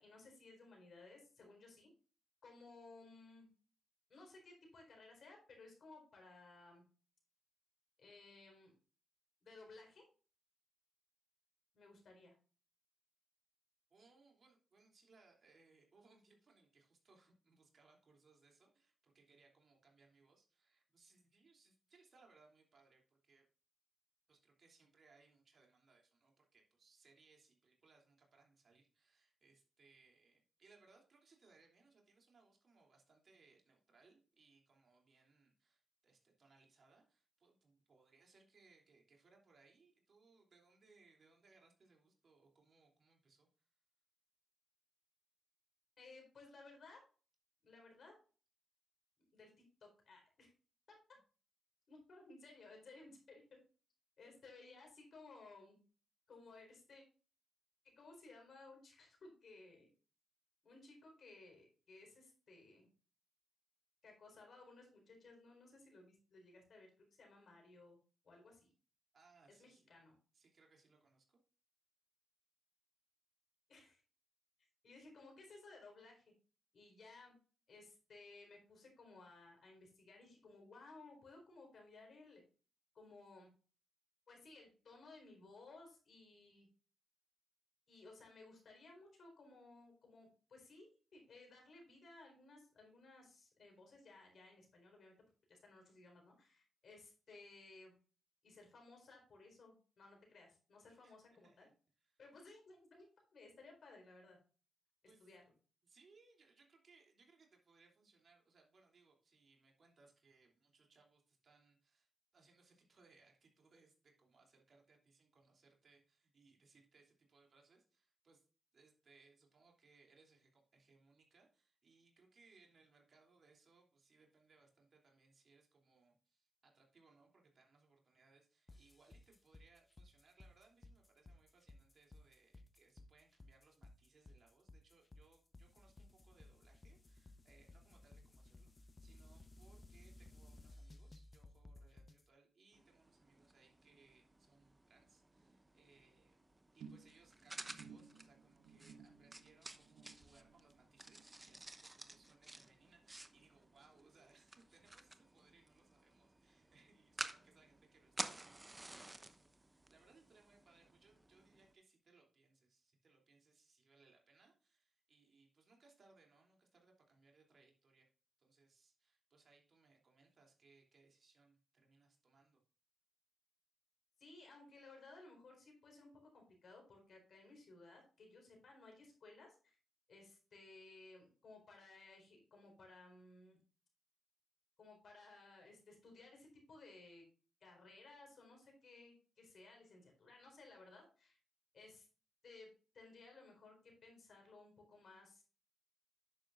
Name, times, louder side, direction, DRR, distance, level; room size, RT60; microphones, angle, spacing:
voice 1, 0.0-1.9 2.4-3.5 4.1-6.8 8.0-8.7 9.4-10.0 11.7-12.3 46.0-47.0 47.6-48.1 49.3-49.5 49.8-50.5 51.9-53.6 54.2-55.8 56.3-57.0 58.0-59.9 60.6-62.9 64.0-68.0 68.2-68.7 69.6-70.1 73.7-74.0 74.8-76.2 76.7-77.4 77.7-82.4 82.9-83.5 84.3-86.7 87.9-95.1 95.5-97.9 98.4-101.7 102.2-104.4 105.2-105.4 174.2-179.8 180.1-183.6 184.8-187.3 187.6-191.4 191.7-192.1 192.4-192.7 192.9-195.4, left 3 dB, 60° left, 2 dB, 4.2 m, -59 dB
voice 2, 13.9-23.4 24.3-43.7 69.1-69.9 70.3-71.4 101.0-101.7 102.0-102.2 105.0-105.3 105.8-118.4 118.7-146.4 146.7-168.1 168.4-172.6, right 4 dB, 55° right, 1 dB, 2.9 m, -70 dB
sound 1, 128.7-142.3, left 2 dB, 35° left, 0.8 m, -59 dB
sound 2, 142.7-161.7, right 2 dB, 25° right, 0.9 m, -53 dB
sound 3, 146.8-153.4 153.7-154.1 154.4-154.5, right 6 dB, 75° right, 0.8 m, -61 dB
10.0 x 7.6 x 2.5 m, 0.38 s
hypercardioid pair, 45°, 0 cm